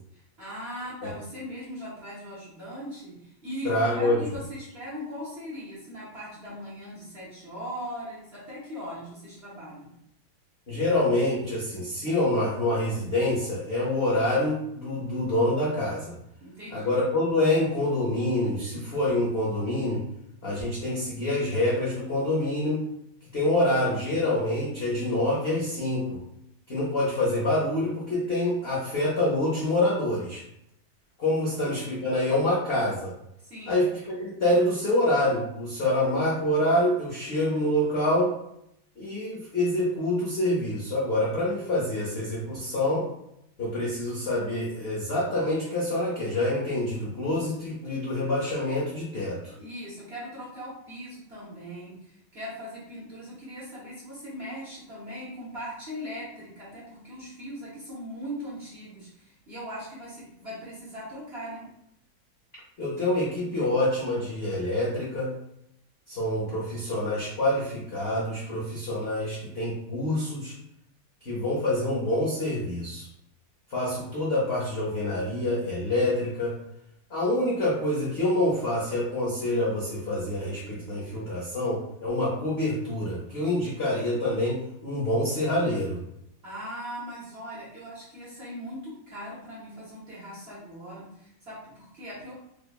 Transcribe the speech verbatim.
Ah, tá. Você mesmo já traz o ajudante? E o Trago horário que ajuda. vocês pegam, qual seria? Se na parte da manhã de sete horas, até que horas vocês trabalham? Geralmente, assim, se é uma, numa residência, é o horário do, do dono da casa. Agora, Entendi. quando é em condomínio, se for em um condomínio, a gente tem que seguir as regras do condomínio, que tem um horário. Geralmente é de nove às cinco, que não pode fazer barulho porque tem, afeta outros moradores. Como você está me explicando aí, é uma casa. Aí Sim. fica a critério do seu horário. O senhora marca o horário, eu chego no local e executo o serviço. Agora, para me fazer essa execução, eu preciso saber exatamente o que a senhora quer. Já entendi do closet e do rebaixamento de teto. Isso, eu quero trocar o piso também, quero fazer pinturas. Eu queria saber se você mexe também com parte elétrica, até porque os fios aqui são muito antigos e eu acho que vai ser, vai precisar trocar, né? Eu tenho uma equipe ótima de elétrica. São profissionais qualificados, profissionais que têm cursos que vão fazer um bom serviço. Faço toda a parte de alvenaria, elétrica. A única coisa que eu não faço e aconselho a você fazer a respeito da infiltração é uma cobertura, que eu indicaria também um bom serralheiro. Ah, mas olha, eu acho que ia sair muito caro para mim fazer um terraço agora, sabe por quê?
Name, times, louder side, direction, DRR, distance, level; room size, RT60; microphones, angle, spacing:
voice 1, 0.1-9.9 16.4-16.9 31.4-32.1 33.4-33.8 49.6-61.7 86.4-92.3, equal, 40° right, -7 dB, 1.0 m, -39 dB
voice 2, 3.6-4.2 10.7-16.1 16.7-20.0 20.4-22.8 23.3-26.2 26.7-30.4 31.2-33.1 33.7-38.3 39.0-43.1 43.6-49.5 62.8-65.3 66.1-70.5 71.2-73.1 73.7-76.6 77.1-86.0, left 1 dB, 60° left, -6 dB, 0.6 m, -26 dB
4.8 x 2.3 x 2.3 m, 0.77 s
omnidirectional pair, 2.1 m